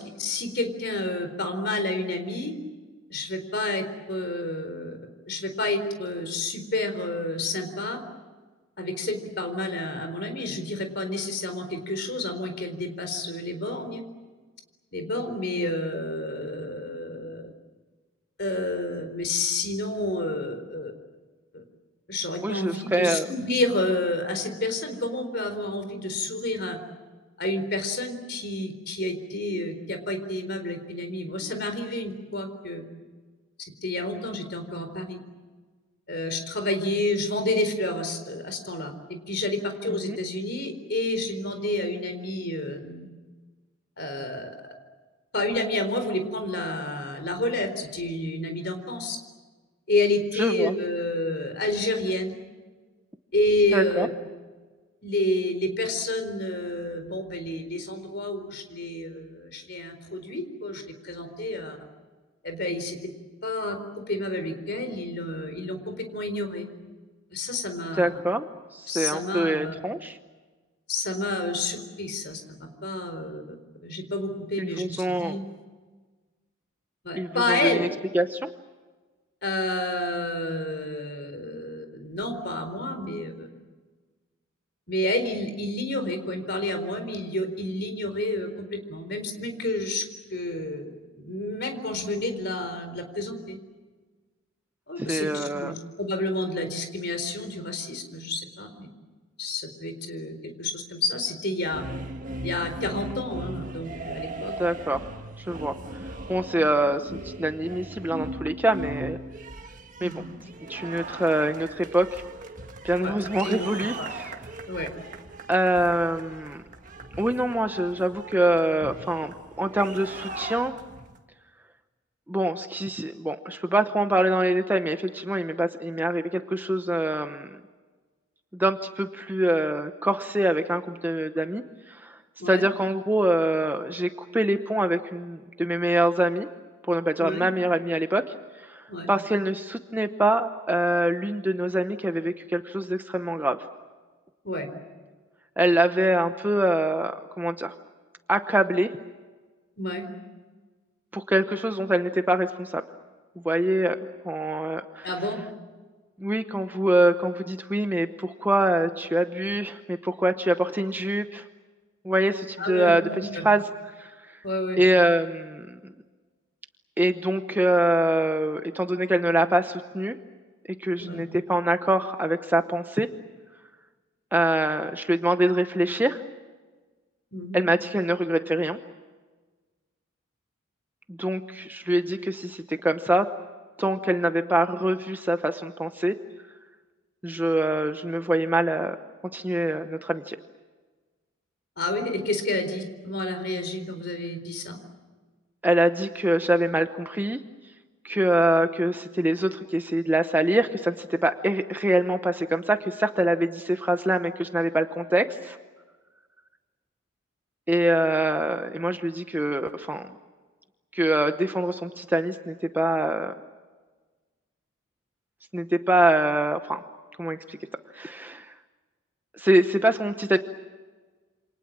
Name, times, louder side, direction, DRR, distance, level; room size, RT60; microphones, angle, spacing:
voice 1, 0.2-2.5 3.1-5.0 5.3-8.0 8.8-14.0 14.9-17.4 18.4-20.9 21.5-21.6 22.1-26.8 27.4-32.8 33.8-35.2 36.1-43.1 44.0-44.5 45.3-49.2 49.9-52.4 53.3-54.1 55.0-61.8 62.4-63.0 63.4-63.8 64.1-66.6 67.3-68.1 68.9-69.8 70.9-72.4 72.8-73.6 73.8-75.4 77.0-77.9 79.4-83.5 84.9-90.0 90.3-90.9 91.2-93.6 94.9-98.9 99.4-101.8 102.4-104.5 110.0-110.3 113.0-113.1 113.4-113.7 114.0-114.1 114.7-114.9 132.4-132.6 137.2-137.4 138.9-139.1 144.4-144.7 149.8-150.1 155.0-155.4 162.6-163.4 164.4-164.8 171.0-171.2 177.3-177.6 191.8-194.8, left 2 dB, 55° left, 8 dB, 4.2 m, -29 dB
voice 2, 22.4-23.3 40.1-40.2 50.4-50.7 53.7-54.1 68.0-68.5 68.7-70.2 74.6-75.4 77.1-77.9 78.1-78.5 95.0-95.7 104.6-105.0 105.4-106.0 106.3-109.2 110.0-110.2 110.7-112.2 112.8-114.2 115.5-116.6 117.2-120.7 122.3-127.5 128.5-132.2 132.5-136.5 136.9-138.2 138.6-143.6 145.6-147.7 148.3-148.9 151.1-152.8 153.4-154.0 154.2-155.1 156.2-161.4 162.0-163.6 164.0-164.1 164.8-165.9 167.0-170.2 170.8-173.1 174.3-176.2 177.5-178.8 181.1-183.3 183.8-186.1 187.2-189.0 189.3-190.4 195.6-197.4 198.0-205.6 207.7-210.1 210.9-213.3 215.5-216.8 217.2-217.6 217.9-218.5 219.4-220.4, right 1 dB, 10° right, 8 dB, 0.9 m, -24 dB
sound 1, 101.6-121.2, right 2 dB, 40° right, 1.7 m, -38 dB
28.5 x 27.0 x 7.5 m, 1.3 s
head